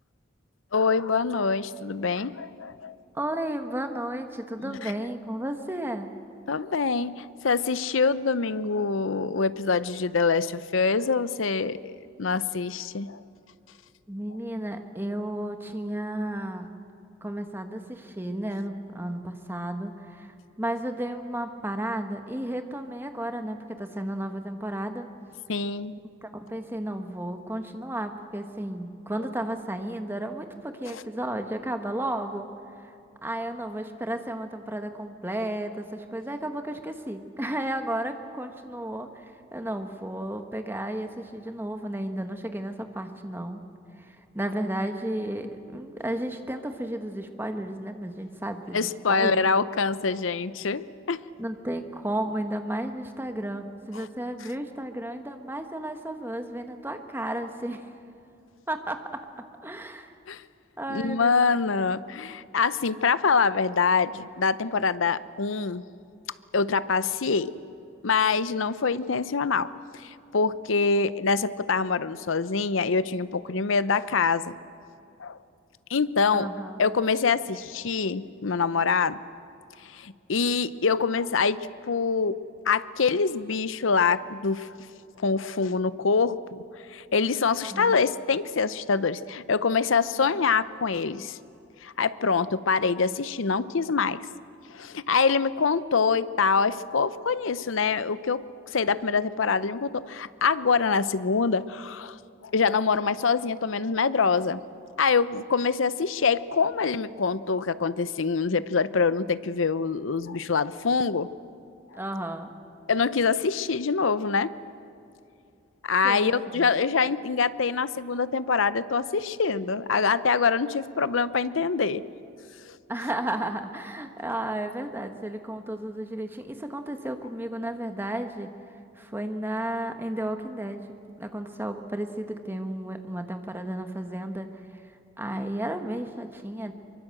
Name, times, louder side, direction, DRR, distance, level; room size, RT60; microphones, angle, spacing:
voice 1, 0.7-3.0 4.6-4.9 6.5-11.9 12.2-13.2 25.5-25.9 30.9-31.0 48.7-51.2 53.9-54.1 60.3-60.4 60.9-65.8 66.5-67.5 68.0-74.5 75.2-75.4 75.9-76.5 76.8-79.2 79.8-82.4 82.7-84.7 85.2-86.6 86.9-91.4 91.8-94.2 94.7-98.4 98.7-102.2 102.4-104.6 105.0-111.3 112.9-114.5 115.8-122.0 122.7-122.8, left 5 dB, 80° left, 15 dB, 0.7 m, -25 dB
voice 2, 3.1-6.1 14.1-16.7 17.2-25.1 26.2-32.5 32.8-32.9 33.2-43.6 44.0-49.5 51.4-57.9 58.7-60.1 60.8-61.4 76.3-76.8 87.6-88.0 112.0-112.5 116.0-116.7 122.9-128.5 128.9-130.9 131.2-134.8 135.2-136.7, right 1 dB, 10° right, 6 dB, 1.3 m, -33 dB
23.5 x 23.5 x 7.7 m, 2.6 s
head